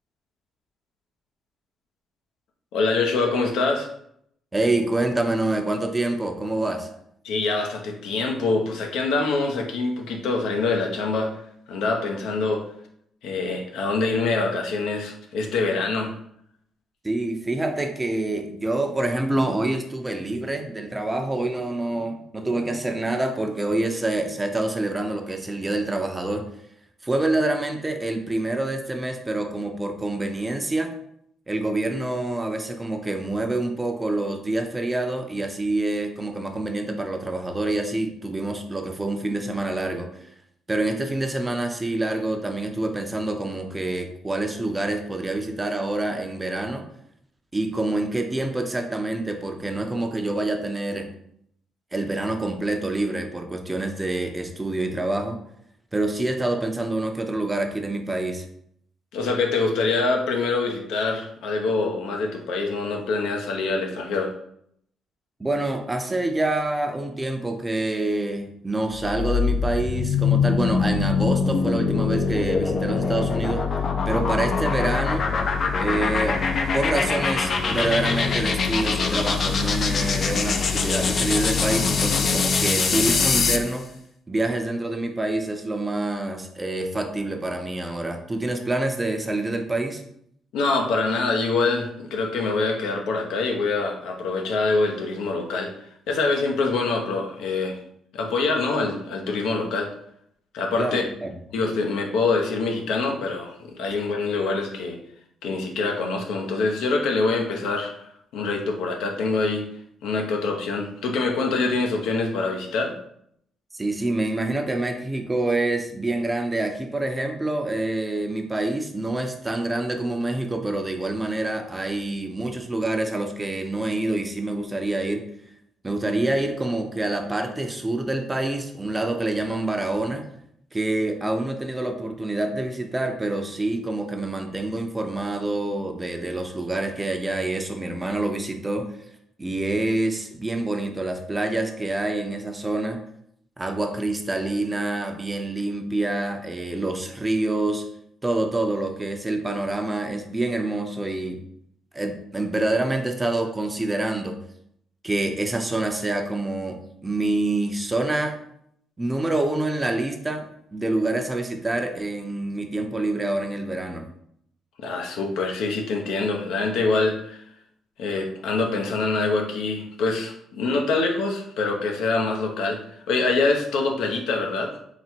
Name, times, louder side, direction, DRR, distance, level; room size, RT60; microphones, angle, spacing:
voice 1, 2.7-3.9 7.2-11.3 11.7-12.6 13.2-16.1 59.1-64.3 90.5-95.7 96.1-97.8 98.1-99.9 100.5-101.0 101.5-105.0 105.4-109.6 110.0-112.9 164.8-167.4 168.0-172.8 173.1-174.7, left 3 dB, 85° left, 2 dB, 0.6 m, -25 dB
voice 2, 4.5-6.9 17.0-26.5 27.0-30.9 31.5-40.1 40.7-46.9 47.5-51.1 51.9-55.4 55.9-58.5 65.4-73.7 74.1-75.3 75.8-76.4 76.7-83.9 84.3-90.0 100.8-101.3 113.7-125.2 125.8-130.3 130.7-138.9 139.4-143.0 143.6-147.8 148.2-151.4 151.9-154.4 155.0-158.4 159.0-164.0, right 2 dB, 20° right, 5 dB, 0.6 m, -26 dB
sound 1, 68.9-83.7, left 5 dB, 50° left, 0.4 m, -23 dB
4.0 x 2.1 x 4.3 m, 0.71 s
cardioid pair, 90°, 0 cm